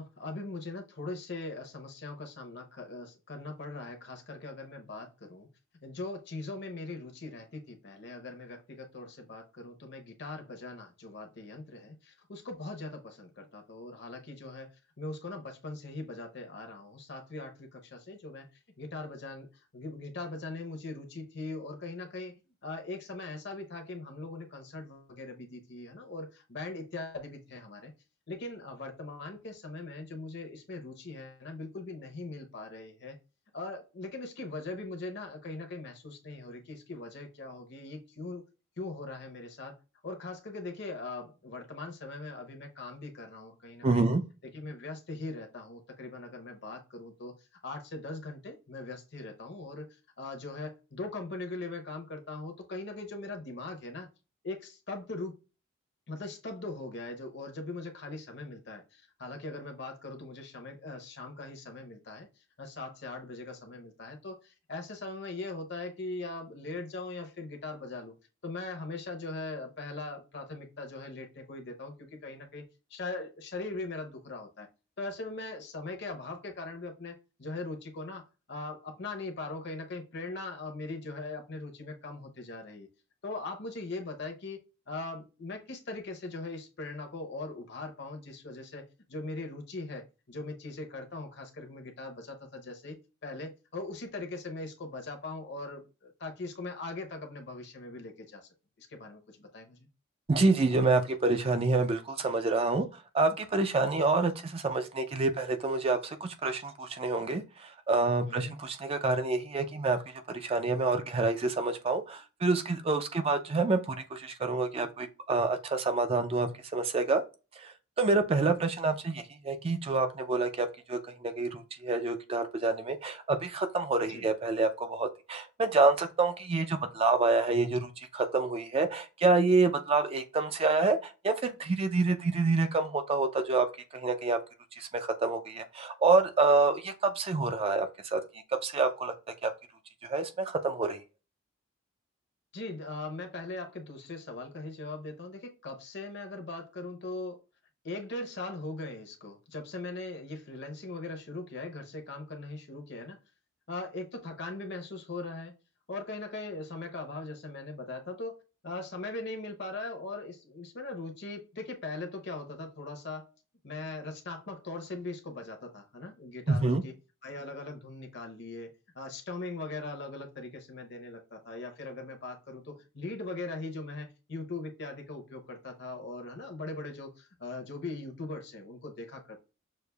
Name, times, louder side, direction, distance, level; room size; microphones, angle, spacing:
voice 1, 0.0-5.5 5.8-14.7 15.0-18.5 18.8-19.5 19.7-27.9 28.3-33.2 33.5-38.4 38.8-44.1 44.5-47.4 47.6-49.9 50.2-54.1 54.4-55.3 56.1-62.3 62.6-68.1 68.4-72.6 72.9-74.7 75.0-82.9 83.2-88.8 89.1-93.0 93.2-98.5 98.8-99.9 108.3-108.5 124.1-124.3 142.5-147.4 147.8-153.2 153.7-155.5 155.9-163.3 163.6-166.9 167.2-179.4, left 2 dB, 55° left, 0.8 m, -40 dB
voice 2, 43.8-44.2 100.3-117.2 117.6-133.7 133.9-134.4 134.7-138.2 138.6-139.1 139.4-139.5 140.0-141.0 166.5-166.8, right 3 dB, 30° right, 0.3 m, -28 dB
6.4 x 2.5 x 2.3 m
head